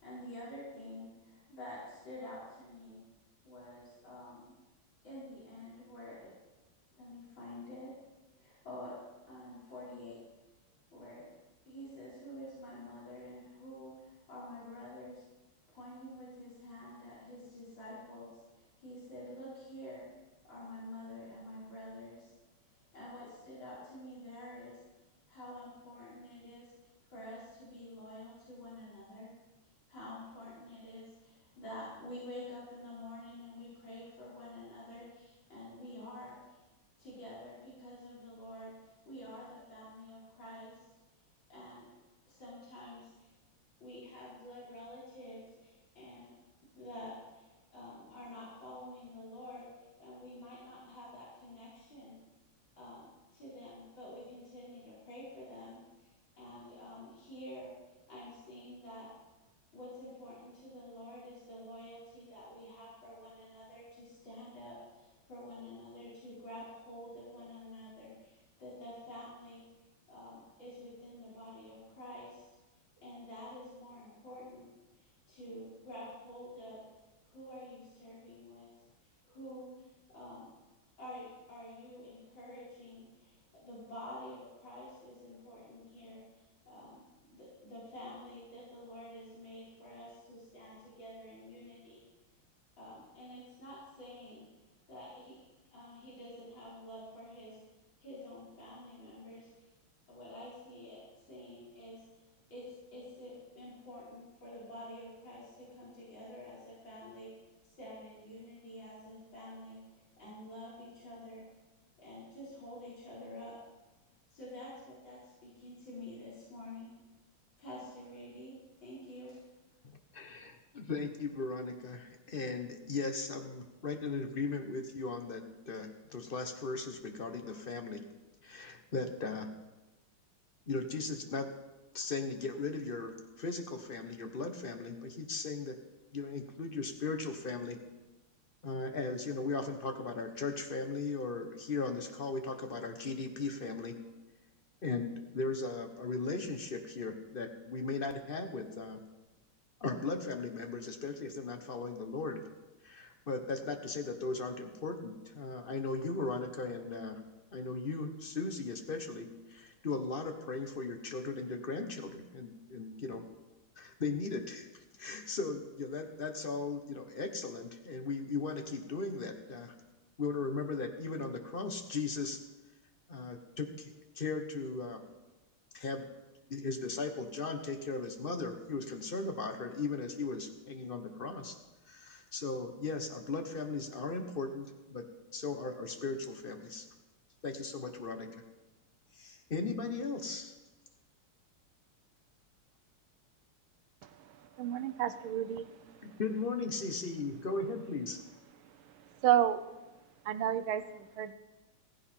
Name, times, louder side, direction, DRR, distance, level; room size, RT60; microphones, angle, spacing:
voice 1, 0.0-3.0 3.4-4.5 5.0-6.3 7.0-7.9 8.4-8.9 9.3-10.2 10.9-11.3 11.7-15.2 15.7-20.1 20.5-22.3 22.7-24.8 25.3-26.7 27.0-29.3 29.9-36.6 37.0-40.9 41.5-41.8 42.3-43.3 43.8-46.3 46.8-52.2 52.8-56.1 56.4-57.7 58.1-59.1 59.7-69.6 70.1-72.5 73.0-74.7 75.0-76.8 77.2-78.7 79.0-79.9 80.1-80.5 81.0-86.2 86.7-87.0 87.3-92.0 92.8-94.5 94.9-95.4 95.7-97.6 98.0-99.5 100.1-102.2 102.5-107.3 107.6-109.8 110.2-111.4 112.0-113.6 114.3-116.9 117.6-118.5 118.8-119.4, left 1 dB, 60° left, -9 dB, 5.5 m, -49 dB
voice 2, 120.1-128.0 128.4-129.5 130.7-131.5 131.9-135.8 136.1-137.8 138.6-144.0 144.8-149.0 149.8-152.4 152.8-157.2 157.5-163.2 163.8-164.7 165.0-169.7 170.2-172.4 173.1-175.0 175.7-176.1 176.5-181.6 181.9-185.1 185.3-186.9 187.4-188.3 189.1-190.5 196.0-198.2, left 3 dB, 40° left, 6 dB, 0.8 m, -37 dB
voice 3, 194.6-195.7 199.2-199.6 200.2-201.3, right 11 dB, 75° right, 12 dB, 1.5 m, -30 dB
16.0 x 15.0 x 4.4 m, 1.1 s
omnidirectional pair, 2.4 m